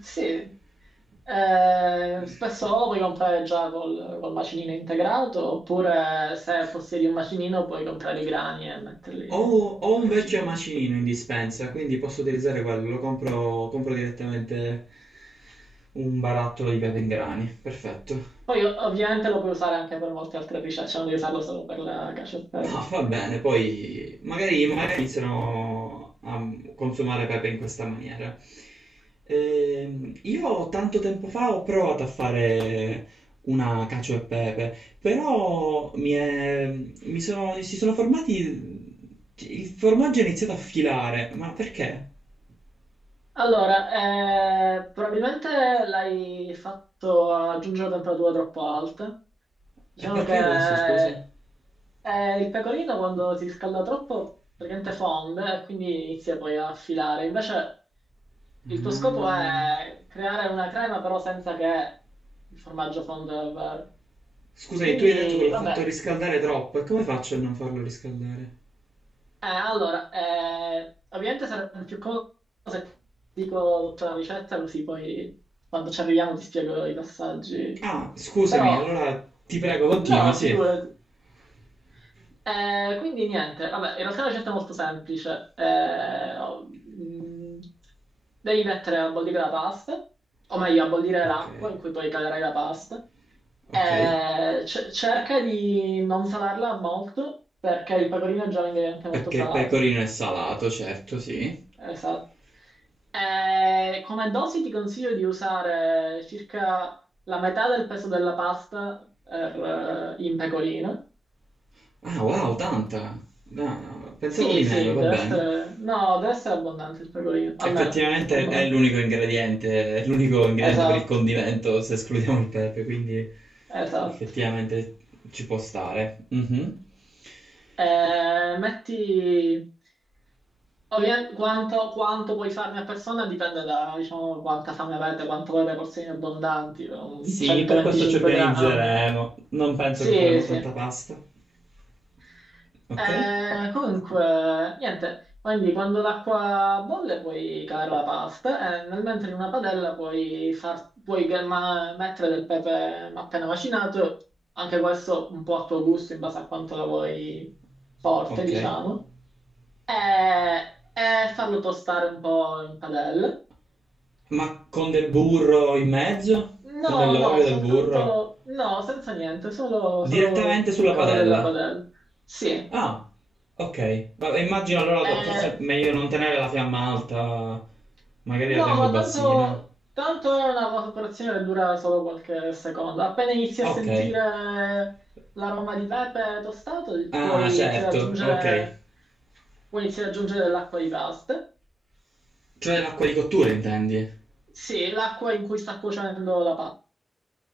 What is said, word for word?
Sì, Eh, spesso o puoi comprare già col, col macinino integrato, oppure se possiedi un macinino puoi comprare i grani e metterli. Ho, ho un vecchio macinino in dispensa, quindi posso utilizzare quello. Lo compro, compro direttamente un barattolo di pepe in grani. Perfetto. Poi ov- ovviamente lo puoi usare anche per molte altre ricette, cioè non devi usarlo solo per la cacio e pepe. No, va bene, poi magari, magari iniziano a consumare pepe in questa maniera. Ehm, io tanto tempo fa ho provato a fare una cacio e pepe, però mi, è- mi sono, si sono formati... Il formaggio ha iniziato a filare, ma perché? Allora, eh, probabilmente l'hai fatto aggiungere temperature troppo alte. E Diciamo perché questo, scusa? che eh, il pecorino quando si riscalda troppo praticamente fonde e quindi inizia poi a filare. Invece il tuo scopo Ah. è creare una crema però senza che il formaggio fonda davvero. Scusami, tu hai detto che Quindi, l'ho fatto vabbè, riscaldare troppo, e come faccio a non farlo riscaldare? eh, allora, eh, ovviamente sarebbe più comodo se ti dico tutta la ricetta, così poi quando ci arriviamo ti spiego i passaggi. Ah, scusami, Però, allora ti prego, continua, no, sì. figurati. Eh, quindi niente, vabbè, in realtà la ricetta è molto semplice. Eh, oh, mm, devi mettere a bollire la pasta, o meglio, a bollire Ok, l'acqua in cui poi calerai la pasta. ok. Eh, c- cerca di non salarla molto, perché il pecorino è già un ingrediente molto Perché il salato. pecorino è salato, certo, sì. Esatto. Eh, come dosi ti consiglio di usare circa la metà del peso della pasta per, eh, in pecorino. Ah, wow, tanta. No, pensavo di Sì, meno, sì, va deve bene. essere, no, deve essere abbondante il pecorino, almeno Effettivamente secondo è me. l'unico ingrediente, è l'unico ingrediente per il Esatto, condimento se escludiamo il pepe, quindi esatto. effettivamente ci può stare. Mhm. Eh, metti, ovviamente quanto, quanto puoi farne a persona dipende da, diciamo, quanta fame avete, quanto volete porzioni abbondanti, un Sì, per questo ci centoventicinque grammi. organizzeremo. Non penso che Sì, faremo sì. tanta pasta. Ok? Eh, comunque, niente, quindi quando l'acqua bolle puoi calare la pasta e nel mentre in una padella puoi, far, puoi ma- mettere del pepe appena macinato, anche questo un po' a tuo gusto in base a quanto la vuoi forte, Ok. diciamo, e, e farlo tostare un po' in padella. Ma con del burro in mezzo? Con No, no, dell'olio, del burro? soltanto, no, senza niente, solo, solo Direttamente il sulla calore della padella? padella. Sì. Ah, ok. Vabbè, immagino allora forse è Eh, meglio non tenere la fiamma alta, magari la No, tengo ma bassina. tanto, tanto è una operazione che dura solo qualche secondo. Appena inizi a Ok. sentire l'aroma di pepe tostato, Ah, puoi iniziare ad certo, ok. aggiungere, puoi iniziare ad aggiungere dell'acqua di pasta. Cioè l'acqua di cottura intendi? Sì, l'acqua in cui sta cuocendo la pasta.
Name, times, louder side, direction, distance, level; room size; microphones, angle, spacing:
voice 1, 0.0-0.5 1.3-9.4 10.0-10.5 18.5-22.7 43.4-49.1 50.0-51.2 52.0-54.3 54.6-57.7 58.7-61.9 62.7-63.8 64.9-65.8 69.4-70.9 71.1-72.2 72.7-72.9 73.4-75.2 75.7-77.8 78.5-78.8 80.0-80.8 82.5-87.6 88.4-90.0 90.5-93.0 93.7-97.3 97.6-99.7 101.8-102.2 103.1-106.9 107.3-109.0 109.3-111.0 114.4-117.9 118.3-118.6 120.6-121.1 123.7-124.2 127.8-129.7 130.9-138.9 140.0-140.6 143.0-145.2 145.4-154.2 154.6-157.5 158.0-159.0 159.9-163.4 166.7-170.6 171.0-171.8 172.3-172.7 175.0-175.5 178.5-179.6 180.0-184.9 185.4-188.7 189.7-191.4 194.6-196.7, right 2 dB, 65° right, 1.3 m, -26 dB
voice 2, 9.3-15.5 15.9-18.3 22.6-28.8 29.3-33.0 33.5-38.9 39.4-42.0 50.0-51.2 58.6-59.6 64.6-68.5 77.8-79.2 79.5-80.6 93.7-94.1 99.1-101.6 112.0-113.2 113.5-115.4 117.6-123.3 124.2-124.9 125.3-126.8 127.2-127.5 137.3-141.2 142.9-143.3 158.3-158.7 164.3-166.6 166.9-168.1 170.0-171.5 172.7-173.0 173.6-177.6 178.3-179.6 183.6-184.1 187.1-188.7 192.6-194.1, right 3 dB, 85° right, 1.1 m, -25 dB
3.1 x 2.9 x 4.2 m
wide cardioid pair, 180°, 0 cm